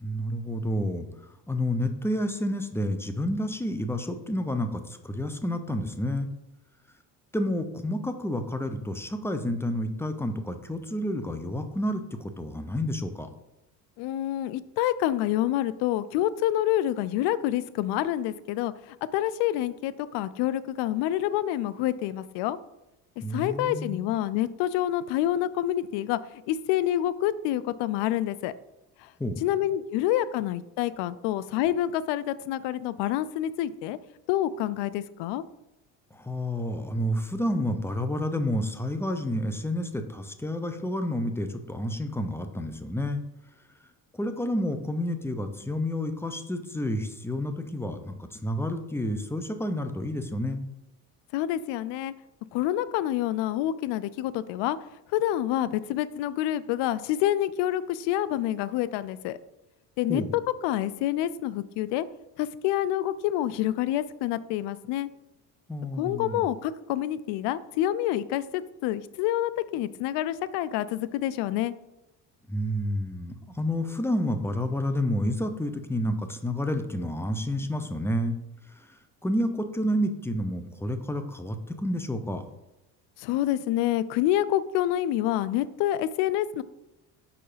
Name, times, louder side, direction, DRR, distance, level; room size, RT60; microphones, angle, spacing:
voice 1, 0.0-1.1 1.5-6.3 7.3-13.3 23.2-24.0 29.2-29.4 36.1-43.2 44.1-50.6 60.1-60.3 65.7-66.5 72.5-78.4 78.7-82.4, left 1 dB, 5° left, 8 dB, 0.7 m, -30 dB
voice 2, 14.0-22.6 23.3-26.2 26.5-28.5 29.0-29.1 29.4-34.0 34.3-35.4 51.3-52.1 52.5-54.8 55.1-59.4 60.0-60.2 60.6-62.1 62.4-65.1 66.0-71.7 83.2-86.6, left 13 dB, 80° left, 16 dB, 0.5 m, -27 dB
5.0 x 4.7 x 5.0 m, 0.93 s
supercardioid pair, 85°, 42 cm